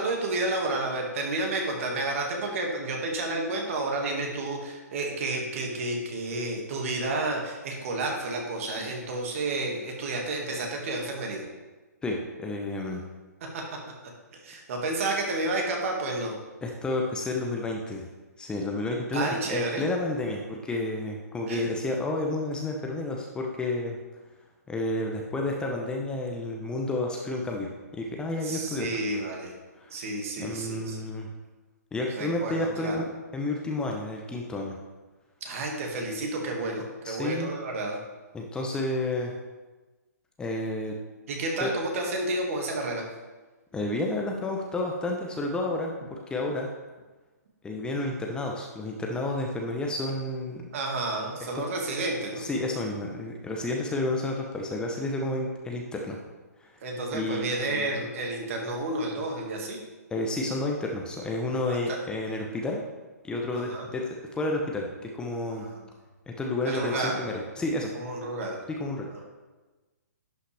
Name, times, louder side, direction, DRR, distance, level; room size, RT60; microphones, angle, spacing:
voice 1, 0.0-11.4 14.3-16.3 19.1-19.9 21.5-21.7 28.4-29.5 29.9-31.0 32.2-33.0 35.4-38.0 41.3-43.0 50.7-52.5 56.8-59.8 61.7-62.0 63.5-63.9 65.6-65.7 66.6-67.2 67.9-68.6 69.1-69.2, right 2 dB, 50° right, 1 dB, 2.0 m, -31 dB
voice 2, 12.0-13.0 16.6-18.1 18.4-24.0 24.7-28.9 29.8-30.0 30.4-31.3 31.9-34.8 37.0-37.5 38.3-39.3 40.4-41.0 41.6-41.7 43.7-46.7 47.6-50.7 52.4-56.2 56.6-56.8 57.1-58.1 60.1-62.8 63.2-64.0 64.3-65.6 66.3-67.9 68.7-69.2, left 2 dB, 10° left, 0 dB, 0.7 m, -31 dB
11.0 x 5.7 x 3.4 m, 1.2 s
hypercardioid pair, 135°, 9 cm